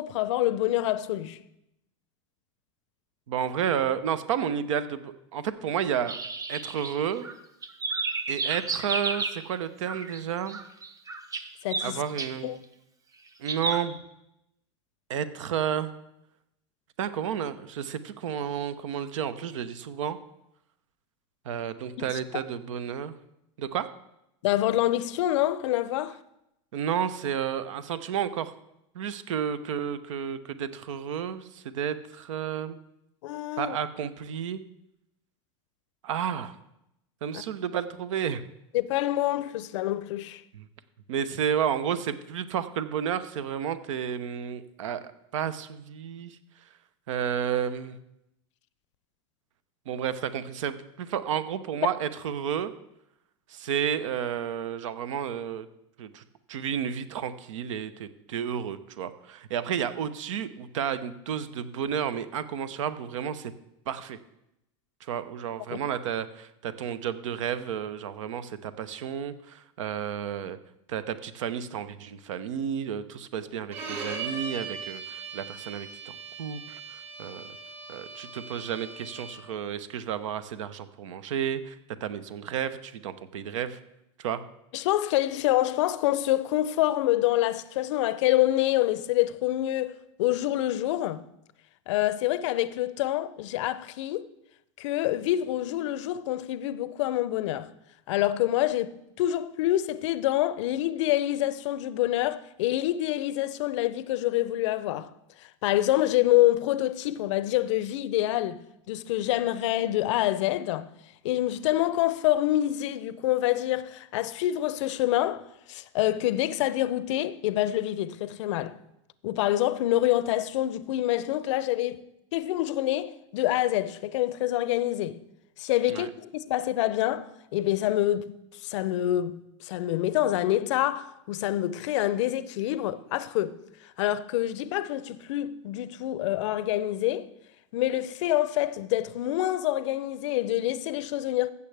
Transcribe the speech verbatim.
pour avoir le bonheur absolu? Bah, en vrai, euh, non, c'est pas mon idéal de. En fait, pour moi, il y a être heureux et être. euh, C'est quoi le terme déjà? Avoir Satisfait. une. Non, être. euh, Putain, comment on a... Je sais plus comment, comment le dire. En plus, je le dis souvent. Euh, donc, t'as l'état de bonheur. De quoi? D'avoir de l'ambition, non? Rien à voir? Non, c'est euh, un sentiment encore plus que, que, que, que d'être heureux. C'est d'être euh, pas accompli. Ah, ça me saoule de pas le trouver. J'ai pas le mot en plus là non plus. Mais c'est, ouais, en gros, c'est plus fort que le bonheur. C'est vraiment, t'es hum, ah, pas assouvi. Euh, Bon, bref, t'as compris. C'est plus fort. En gros, pour moi, être heureux, c'est euh, genre vraiment, euh, tu, tu- tu vis une vie tranquille et t'es, t'es heureux, tu vois. Et après, il y a au-dessus où t'as une dose de bonheur, mais incommensurable, où vraiment c'est parfait. Tu vois, où genre vraiment là, t'as, t'as ton job de rêve, euh, genre vraiment c'est ta passion, euh, t'as ta petite famille si t'as envie d'une famille, euh, tout se passe bien avec tes amis, avec euh, la personne avec qui t'es en couple, euh, euh, tu te poses jamais de questions sur euh, est-ce que je vais avoir assez d'argent pour manger, t'as ta maison de rêve, tu vis dans ton pays de rêve, tu vois. Je pense qu'il y a une différence. Je pense qu'on se conforme dans la situation dans laquelle on est, on essaie d'être au mieux au jour le jour. Euh, c'est vrai qu'avec le temps, j'ai appris que vivre au jour le jour contribue beaucoup à mon bonheur. Alors que moi, j'ai toujours plus été dans l'idéalisation du bonheur et l'idéalisation de la vie que j'aurais voulu avoir. Par exemple, j'ai mon prototype, on va dire, de vie idéale, de ce que j'aimerais de A à Z. Et je me suis tellement conformisée, du coup, on va dire, à suivre ce chemin, euh, que dès que ça déroutait, eh ben, je le vivais très très mal. Ou par exemple, une orientation, du coup, imaginons que là, j'avais prévu une journée de A à Z. Je suis quelqu'un de très organisé. S'il y avait Ouais. quelque chose qui se passait pas bien, eh bien, ça me, ça me, ça me mettait dans un état où ça me crée un déséquilibre affreux. Alors que je dis pas que je ne suis plus du tout euh, organisée, mais le fait en fait d'être moins organisée et de laisser les choses venir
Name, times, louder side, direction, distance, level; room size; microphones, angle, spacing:
voice 1, 0.0-1.4 11.6-12.0 12.4-12.6 24.4-26.2 33.2-33.8 37.3-37.4 38.7-40.4 65.7-65.8 84.7-89.9 90.2-91.3 91.9-94.3 94.8-97.7 98.1-105.1 105.6-110.9 111.2-118.8 119.2-122.0 122.3-125.2 125.6-133.6 134.0-137.3 137.7-141.5, left 14 dB, 70° left, 0.6 m, -26 dB
voice 2, 3.3-6.2 6.5-7.3 8.3-10.6 11.8-12.6 13.4-14.0 15.1-15.9 17.0-20.2 21.4-23.1 23.6-23.9 26.7-28.5 28.9-32.8 33.6-34.6 36.0-36.6 37.2-38.4 40.5-40.7 41.1-46.4 47.1-48.0 49.9-52.7 53.5-55.7 56.0-56.2 56.5-63.5 63.9-64.2 65.0-70.6 70.9-77.4 77.9-81.8 82.0-83.8 84.2-84.4 125.9-126.1, right 8 dB, 75° right, 0.8 m, -31 dB
sound 1, 6.1-7.3 7.6-9.4 9.9-10.2 10.5-12.3 13.5-13.8, right 3 dB, 20° right, 1.0 m, -31 dB
Bowed string instrument, 73.7-79.6, right 5 dB, 40° right, 3.8 m, -39 dB
15.0 x 6.9 x 3.4 m
hypercardioid pair, 95°, 16 cm